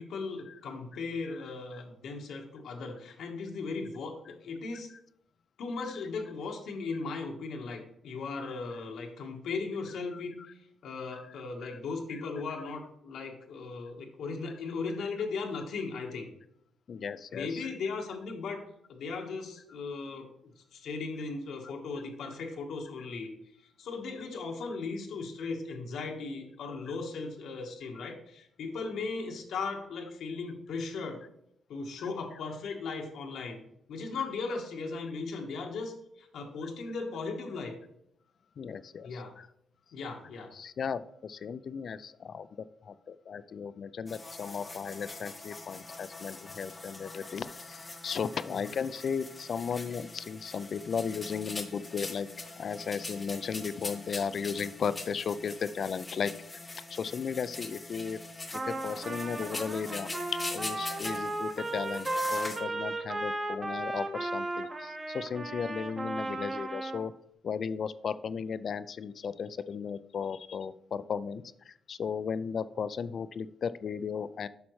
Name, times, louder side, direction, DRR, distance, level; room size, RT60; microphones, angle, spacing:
voice 1, 0.0-4.9 5.6-16.3 17.3-18.6 18.9-20.3 20.6-23.3 23.6-31.2 31.7-33.6 33.9-37.7 39.0-39.3 39.9-40.5 48.5-48.6, left 4 dB, 75° left, 1 dB, 1.2 m, -37 dB
voice 2, 16.9-17.7 28.0-28.1 32.0-32.1 38.6-39.5 40.5-42.5 42.8-52.3 52.6-56.3 56.9-58.2 58.7-60.1 60.5-67.1 67.4-74.5, left 6 dB, 50° left, 15 dB, 0.3 m, -35 dB
sound 1, 44.1-62.6, left 2 dB, 20° left, 0.7 m, -43 dB
Trumpet, 58.5-67.0, right 2 dB, 25° right, 0.8 m, -35 dB
8.4 x 5.8 x 3.1 m, 0.75 s
cardioid pair, 140°, 0 cm